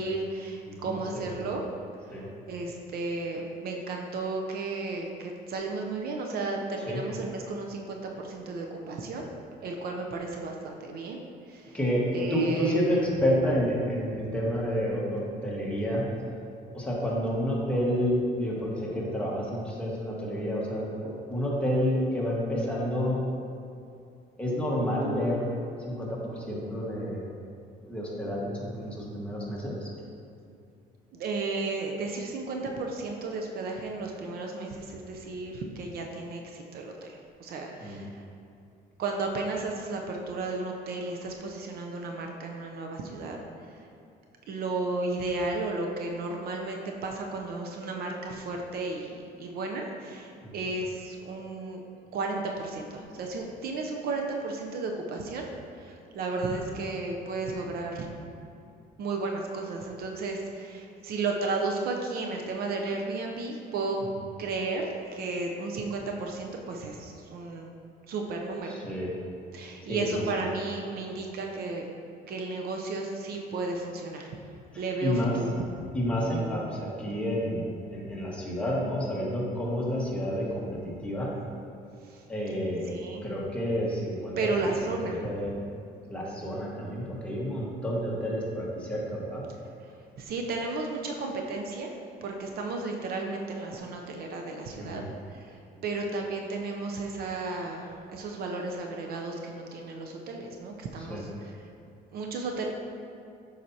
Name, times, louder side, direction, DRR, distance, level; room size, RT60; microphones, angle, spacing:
voice 1, 0.0-1.6 2.1-2.2 2.5-9.3 9.6-11.2 11.5-11.8 12.1-13.0 31.1-38.2 39.0-43.4 43.7-43.8 44.5-51.8 52.1-55.5 55.8-58.1 59.0-64.0 64.4-67.7 68.1-68.8 69.5-71.8 72.3-74.3 74.8-75.5 82.0-82.2 82.9-83.2 84.4-85.2 90.2-91.9 92.2-95.0 95.3-101.5 102.1-102.6, right 3 dB, 65° right, 2 dB, 0.7 m, -33 dB
voice 2, 0.6-1.3 2.1-2.3 6.9-7.0 11.7-16.1 16.7-20.9 21.3-23.3 24.4-25.5 25.8-27.2 27.9-29.9 37.8-38.0 50.4-50.6 68.7-69.1 69.9-70.2 74.7-75.4 75.9-81.3 82.3-82.8 83.2-84.9 85.2-85.5 86.1-89.4 94.7-95.1 101.1-101.2, equal, 5° left, -5 dB, 1.5 m, -29 dB
7.7 x 5.6 x 2.8 m, 2.5 s
cardioid pair, 110°, 17 cm